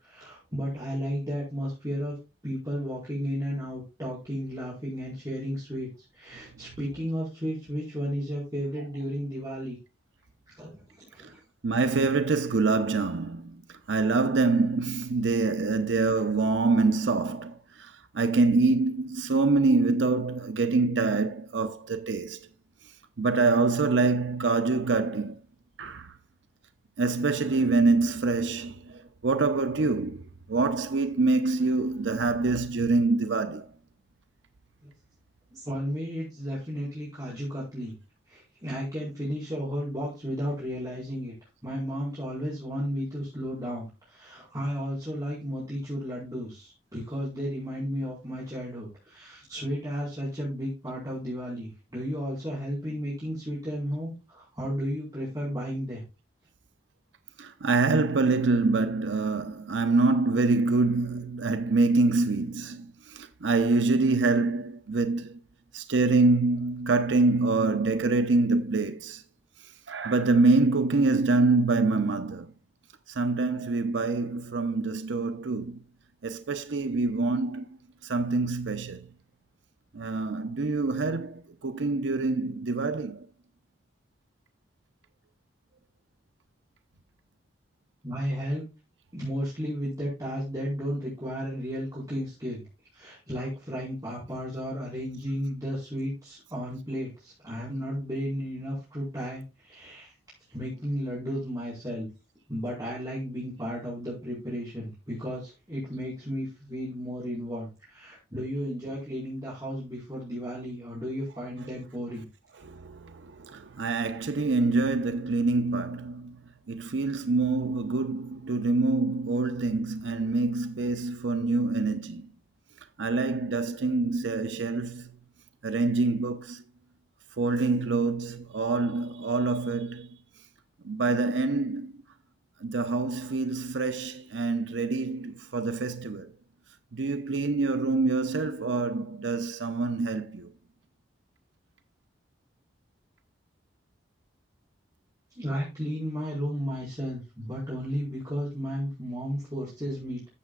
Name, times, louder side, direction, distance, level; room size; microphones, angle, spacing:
voice 1, 0.0-2.1 2.4-5.9 6.1-9.7 10.5-11.4 34.8-34.9 35.5-37.9 38.3-41.3 41.6-56.0 88.0-88.6 89.1-92.6 92.9-100.1 100.5-102.1 102.5-112.2 145.3-150.3, equal, 20° right, 4.8 m, -33 dB
voice 2, 11.6-22.5 23.2-25.4 25.8-26.1 27.0-33.7 57.4-65.4 65.7-69.2 69.9-72.5 73.1-75.8 76.2-77.7 78.0-79.1 79.9-83.3 112.6-116.4 116.7-122.3 123.0-125.1 125.6-126.6 127.4-130.1 130.8-131.9 132.6-136.3 136.9-140.5, right 3 dB, 80° right, 0.7 m, -26 dB
14.0 x 7.5 x 2.4 m
head